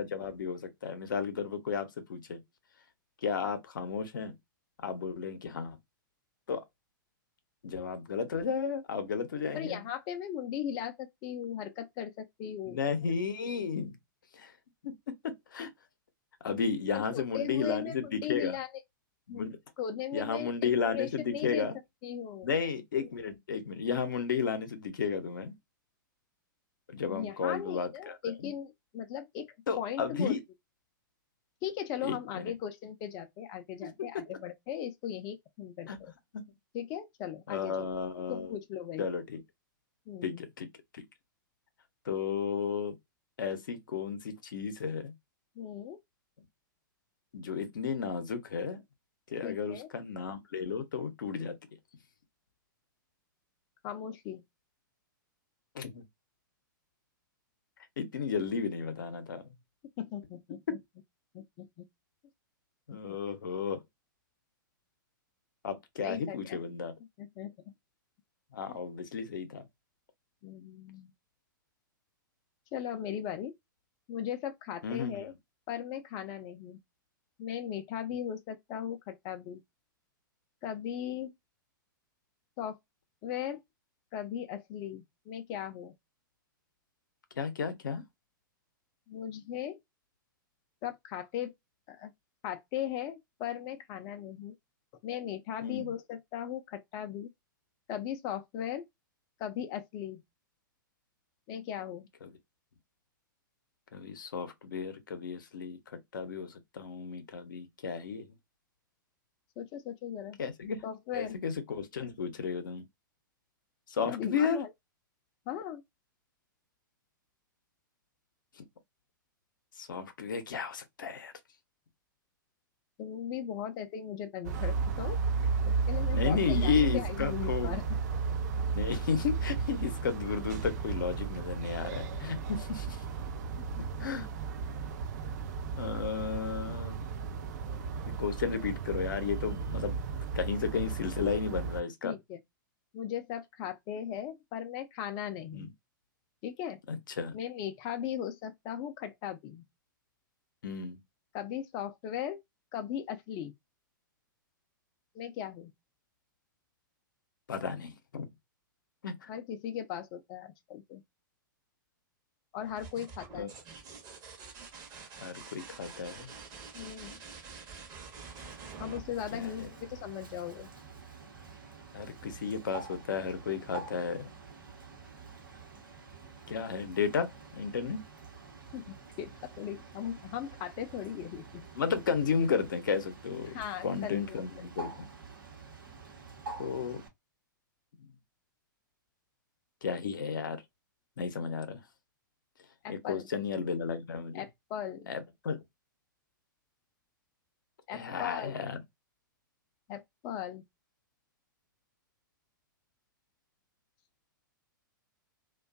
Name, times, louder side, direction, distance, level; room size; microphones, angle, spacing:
voice 1, 0.0-2.4 3.2-4.3 4.8-5.8 6.5-6.6 7.6-9.8 12.7-14.0 14.4-14.5 14.8-14.9 15.2-15.7 16.4-18.6 19.3-19.6 20.1-21.7 22.4-25.5 26.9-28.2 28.4-28.5 29.7-30.4 32.0-32.5 33.8-33.9 35.9-36.0 36.3-36.4 37.5-38.5 39.0-39.4 40.2-40.7 40.9-41.0 42.1-43.0 43.4-45.1 47.3-48.8 49.3-51.5 55.7-56.0 58.0-59.4 60.7-60.8 62.9-63.8 65.6-66.9 68.5-69.7 74.8-75.3 87.4-88.0 95.6-95.9 102.2-102.3 103.9-105.8 106.1-108.3 110.4-110.8 111.1-112.8 113.9-114.6 119.8-121.3 126.1-127.8 128.7-133.0 134.0-134.3 135.8-137.0 138.2-140.0 140.3-142.1 145.5-145.7 146.9-147.3 150.6-151.0 157.5-158.3 159.0-159.3 163.3-163.5 165.2-166.3 169.3-169.7 171.9-174.3 176.5-178.0 181.7-183.5 183.8-185.1 186.6-187.0 189.8-190.6 191.2-191.8 192.9-194.4 195.1-195.6 197.9-198.8, left 6 dB, 70° left, 0.7 m, -33 dB
voice 2, 9.5-12.8 16.9-18.7 19.3-19.5 19.8-20.5 20.9-21.7 22.0-22.6 27.1-29.5 29.8-30.3 31.6-36.1 36.7-37.9 38.3-39.1 40.1-40.4 45.6-46.0 49.4-49.9 53.8-54.4 60.0-60.8 61.3-61.9 62.9-63.2 66.0-66.6 67.2-67.5 70.4-71.1 72.7-73.5 74.1-75.3 75.7-76.8 77.4-79.6 80.6-81.3 82.6-82.8 83.2-83.6 84.1-85.9 89.1-89.8 90.8-91.5 91.9-92.1 92.4-94.6 95.0-97.3 97.9-98.9 99.4-100.2 101.5-102.1 109.6-110.4 110.8-111.4 114.0-114.7 115.5-115.8 123.0-125.2 125.7-127.8 133.8-134.1 142.0-142.4 142.9-145.7 146.4-146.8 147.3-149.6 151.3-152.4 152.7-153.5 155.1-155.7 159.3-161.0 162.5-163.5 166.7-167.2 168.8-170.7 178.7-181.7 183.4-184.4 192.8-193.3 194.3-195.1 197.9-198.6 199.9-200.6, left 10 dB, 35° left, 0.4 m, -38 dB
City at night, 124.4-141.8, right 5 dB, 55° right, 0.4 m, -34 dB
sound 1, 162.6-170.2 172.0-172.6, right 5 dB, 35° right, 0.8 m, -48 dB
Bird, 168.3-187.1, right 4 dB, 75° right, 0.9 m, -48 dB
2.5 x 2.3 x 2.3 m
figure-of-eight pair, 105°, 11 cm